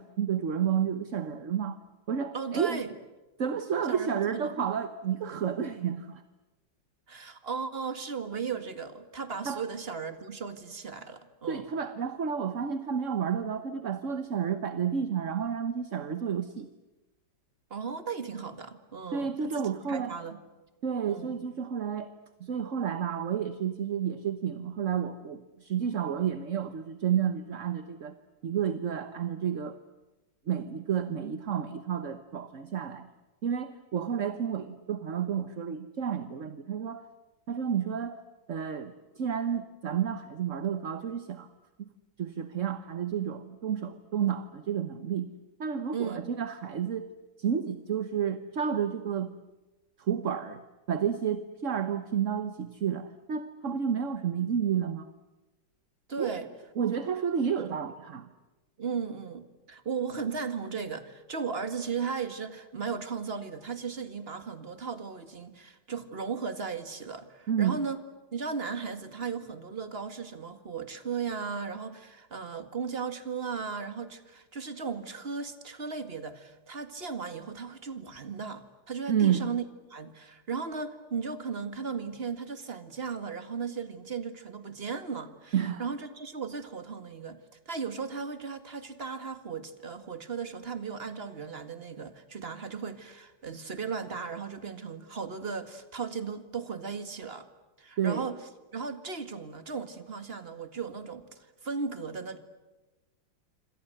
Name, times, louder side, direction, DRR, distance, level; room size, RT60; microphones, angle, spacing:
voice 1, 0.0-1.8 2.1-2.8 3.4-6.2 9.4-9.6 11.5-16.7 19.1-20.2 20.8-22.1 22.4-28.1 28.4-29.8 30.5-33.1 33.4-37.1 37.5-38.2 38.5-41.5 41.8-41.9 42.2-45.3 45.6-47.1 47.4-49.3 50.0-50.6 50.9-55.1 56.2-56.4 56.8-58.3 67.5-67.8 79.1-79.5 85.5-85.8 98.0-98.3, right 8 dB, 45° right, 11 dB, 1.3 m, -31 dB
voice 2, 2.3-2.9 3.9-4.5 7.1-11.7 17.7-20.4 21.0-21.4 45.9-46.3 56.1-56.5 56.8-56.9 57.6-57.7 58.8-68.0 68.3-79.6 79.9-87.4 87.7-97.5 97.8-98.4 98.7-102.4, right 5 dB, 30° right, 10 dB, 2.0 m, -36 dB
27.0 x 26.5 x 7.9 m, 1.1 s
omnidirectional pair, 2.2 m